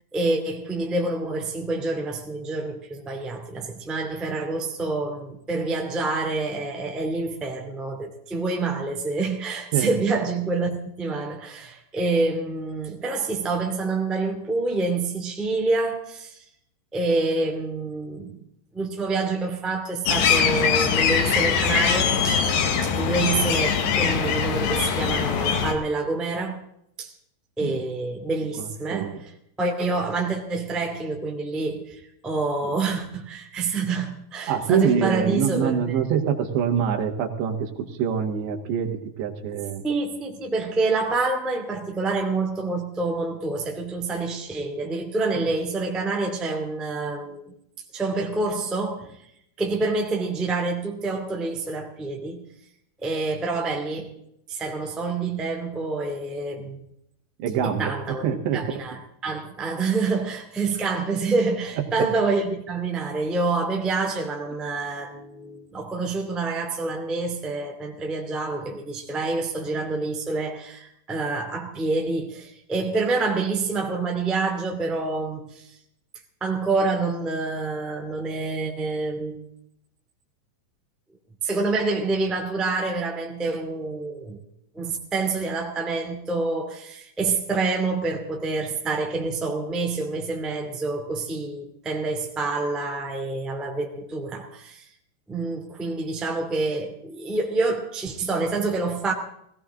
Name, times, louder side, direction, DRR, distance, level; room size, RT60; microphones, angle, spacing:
voice 1, 0.1-16.4 16.9-18.3 18.7-22.5 22.8-26.6 27.0-27.1 27.6-29.2 29.6-35.9 39.8-47.5 47.9-49.2 49.6-52.4 53.0-54.1 54.5-56.8 57.6-58.2 58.5-59.0 59.2-75.7 76.4-79.4 81.4-84.4 84.7-94.9 95.3-99.1, right 3 dB, ahead, 1 dB, 1.0 m, -27 dB
sound 1, 20.1-25.7, left 6 dB, 75° left, 3.5 m, -22 dB
voice 2, 28.6-29.2 32.6-32.7 34.5-39.8 57.4-58.6 62.0-62.1, right 8 dB, 85° right, 3 dB, 3.8 m, -25 dB
17.5 x 17.5 x 3.7 m, 0.74 s
omnidirectional pair, 5.0 m